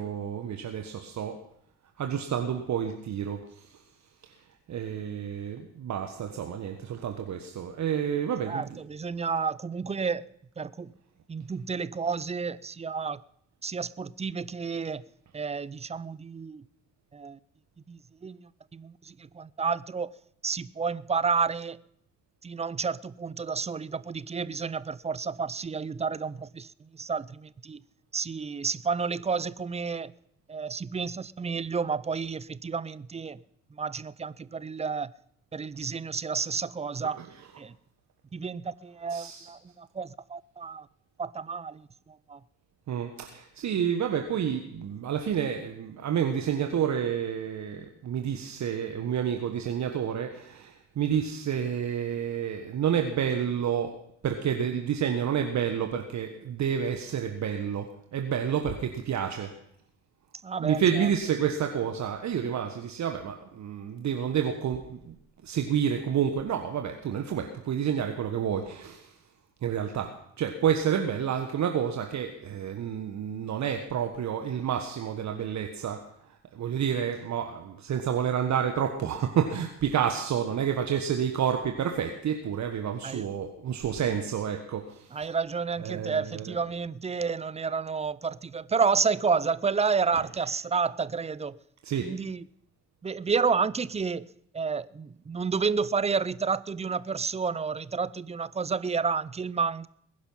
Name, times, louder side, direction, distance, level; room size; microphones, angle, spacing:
voice 1, 0.0-1.4 2.0-3.7 4.2-4.3 4.7-8.8 37.0-37.5 39.0-39.5 42.9-54.0 54.2-59.5 60.6-65.1 65.4-69.1 69.6-70.1 70.4-76.0 76.5-85.3 85.8-86.7 90.1-90.5 91.8-92.1, right 8 dB, 50° right, 1.5 m, -29 dB
voice 2, 8.4-10.3 10.6-10.9 11.3-13.2 13.6-15.0 15.3-16.6 17.1-17.4 17.9-20.1 20.4-21.8 22.4-27.8 28.1-30.1 30.5-33.4 33.7-35.1 35.5-37.2 37.6-37.8 38.3-40.9 41.2-42.4 60.4-61.1 83.0-83.3 85.1-91.6 92.0-92.4 93.0-94.3 94.5-99.9, right 5 dB, 15° right, 0.6 m, -30 dB
20.5 x 11.0 x 5.8 m
figure-of-eight pair, 50°, 37 cm